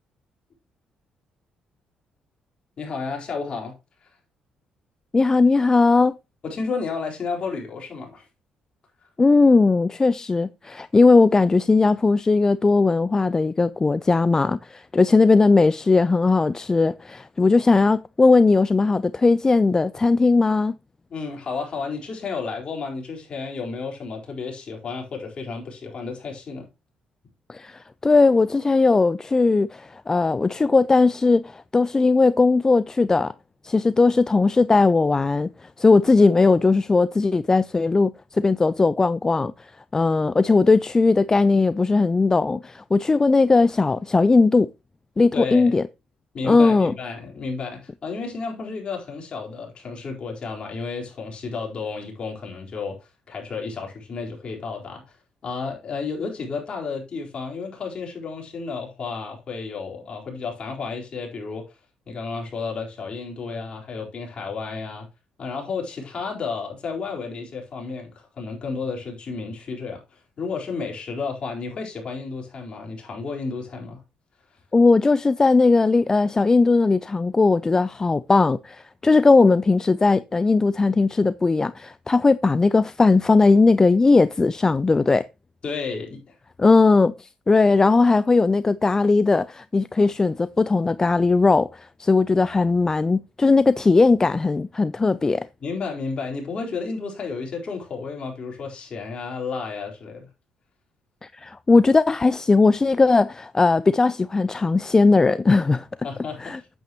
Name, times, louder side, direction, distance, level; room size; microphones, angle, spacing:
voice 1, 2.8-3.7 6.4-8.3 21.1-26.7 45.3-45.7 46.3-55.0 55.4-61.7 62.1-65.1 65.4-74.0 85.6-86.3 95.6-100.3 106.0-106.5, left 4 dB, 50° left, 4.2 m, -32 dB
voice 2, 5.1-6.1 9.2-20.8 27.5-33.3 33.6-35.5 35.8-39.5 39.9-44.7 45.2-45.8 46.4-46.9 74.7-85.2 86.6-95.5 101.2-105.9 106.4-106.6, left 3 dB, 25° left, 0.4 m, -18 dB
8.9 x 8.6 x 3.0 m
supercardioid pair, 70°, 2 cm